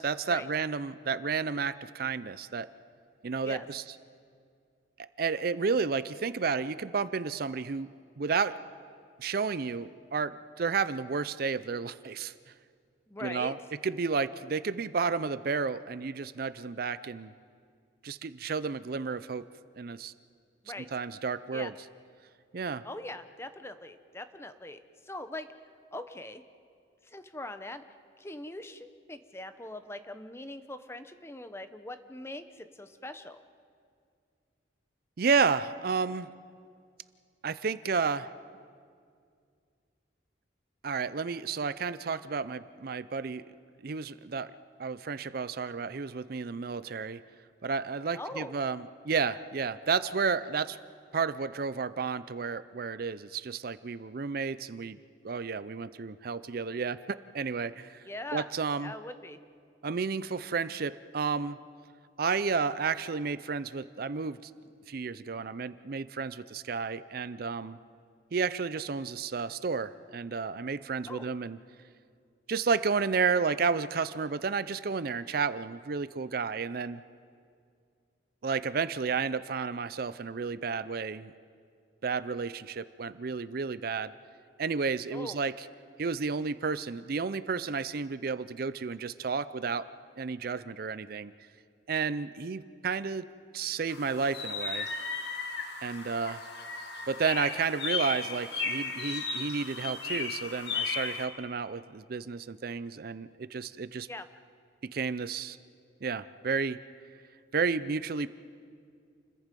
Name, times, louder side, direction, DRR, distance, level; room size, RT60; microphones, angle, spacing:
voice 1, 0.0-2.7 3.2-3.8 5.2-8.6 9.2-12.3 13.2-13.6 13.8-17.3 18.0-19.5 19.8-20.1 20.9-21.7 22.5-22.8 35.2-36.3 37.4-38.3 40.8-43.4 43.8-44.5 44.8-47.2 47.6-50.8 51.1-55.0 55.2-57.0 57.3-58.0 58.3-58.9 59.8-61.6 62.2-64.5 64.9-67.8 68.3-71.6 72.5-77.0 78.4-81.3 82.0-84.1 84.6-85.5 86.0-89.9 90.2-91.3 91.9-93.3 93.5-94.9 95.8-96.4 97.1-104.1 104.8-105.6 106.0-106.8 107.5-108.3, right 5 dB, 50° right, 15 dB, 0.5 m, -31 dB
voice 2, 13.1-13.6 20.6-20.9 21.5-21.7 22.8-25.5 25.9-26.4 27.0-27.8 28.2-33.4 48.1-48.6 58.0-58.5 58.8-59.4 71.0-71.3 85.1-85.4 104.1-104.3, left 1 dB, 15° left, 10 dB, 0.8 m, -42 dB
sound 1, 93.9-101.3, left 4 dB, 60° left, 2.0 m, -35 dB
29.0 x 21.5 x 5.3 m, 2.2 s
head